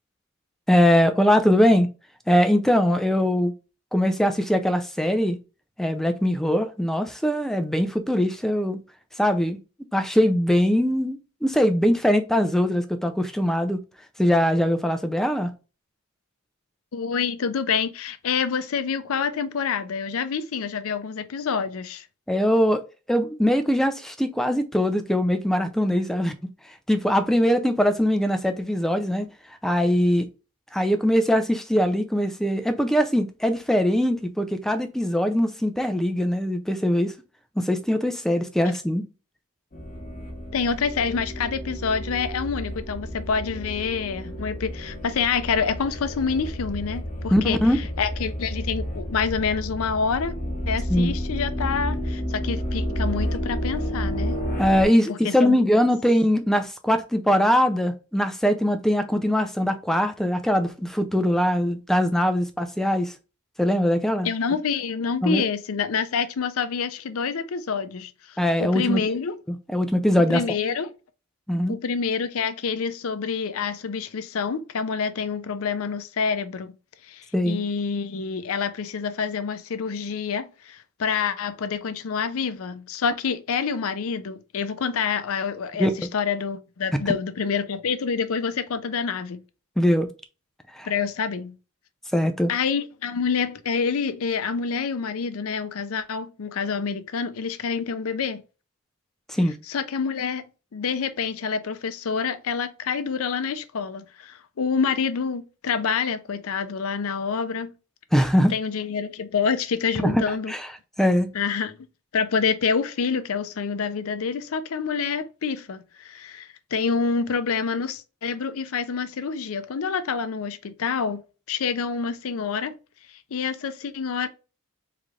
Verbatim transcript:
É, olá, tudo bem? É, então, eu comecei a assistir aquela série, é, Black Mirror. Nossa, é bem futurista, eu, sabe? Achei bem, não sei, bem diferente das outras que eu tô acostumado. Você já, já ouviu falar sobre ela? Oi, tudo bem? É, você viu qual a temporada? Eu já vi, sim, eu já vi alguns episódios. Eu, eu meio que já assisti quase todas, que eu meio que maratonei, sabe? Tipo, a primeira temporada, se não me engano, é sete episódios, né? Aí, aí eu comecei a assistir ali, comecei. É porque assim, é diferente, porque cada episódio não se interliga, né? Você percebeu isso? Não sei se tem outras séries que é assim. Tem outras séries, mas cada episódio é, é um único, então você pode ver um epi... assim, ah, quero... é como se fosse um mini-filme, né? Porque Uhum, é aquele ali tem mais ou menos uma hora, você sim. assiste e já tá. Só que fica muito pra pensar, né? É, e, e Porque se eu não me tem. engano, tem nas quatro temporadas, na sétima tem a continuação da quarta, aquela do, do futuro lá, das naves espaciais. Você lembra daquela? Eu não vi, eu não vi esse. Na, na sétima eu só vi acho que dois episódios. É, O é o último, primeiro, é o último o episódio da série. primeiro. O Uhum. primeiro, que é aquele sobre a subscrição, que a mulher tem um problema no cérebro Sei. e ela precisa fazer uma cirurgia para poder continuar viva. Só que ela e o marido, eu vou contar a- a- essa Viu? história do, da- do, do primeiro capítulo e depois você conta da nave, Viu? para eu saber. Certo. Aí a mulher, é, ele, é, a mulher e o marido, né, um casal, um casal americano, eles querem ter um bebê. Sim. Só que a mulher, de repente, ela é professora, ela cai dura lá na escola. O marido trabalha, coitado, lá na obra, tem o dinheiro que pode, fica juntando É. para poder ter o filho, que é o sonho da vida dele, só que a mulher pifa. Tem um problema no cérebro e faz uma cirurgia. Quando ela tá lá no hospital, chega uma senhora e essa senhora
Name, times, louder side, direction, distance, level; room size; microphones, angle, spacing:
voice 1, 0.7-1.9 2.3-3.5 3.9-5.4 5.8-8.8 9.2-9.6 9.9-13.8 14.2-15.5 22.3-22.8 23.1-26.3 26.9-29.3 29.6-30.3 30.7-37.1 37.6-39.0 47.3-47.8 50.9-51.1 54.6-63.1 63.6-64.3 65.2-65.4 68.4-69.0 69.7-70.4 71.5-71.8 77.3-77.6 85.8-86.1 89.8-90.1 90.7-90.9 92.1-92.5 99.3-99.6 108.1-108.5 110.0-110.7 111.0-111.3, equal, ahead, 0.3 m, -21 dB
voice 2, 16.9-22.1 40.5-50.3 50.7-54.4 55.1-55.6 64.2-68.1 68.6-69.4 70.3-70.9 71.7-76.7 77.1-89.4 90.8-91.5 92.5-98.4 99.7-100.4 100.7-107.7 108.5-110.5 111.3-111.7 112.1-121.2 121.5-122.8 123.3-124.3, left 6 dB, 70° left, 0.5 m, -27 dB
sound 1, 39.7-54.8, equal, 35° left, 0.9 m, -31 dB
3.8 x 3.2 x 2.3 m
head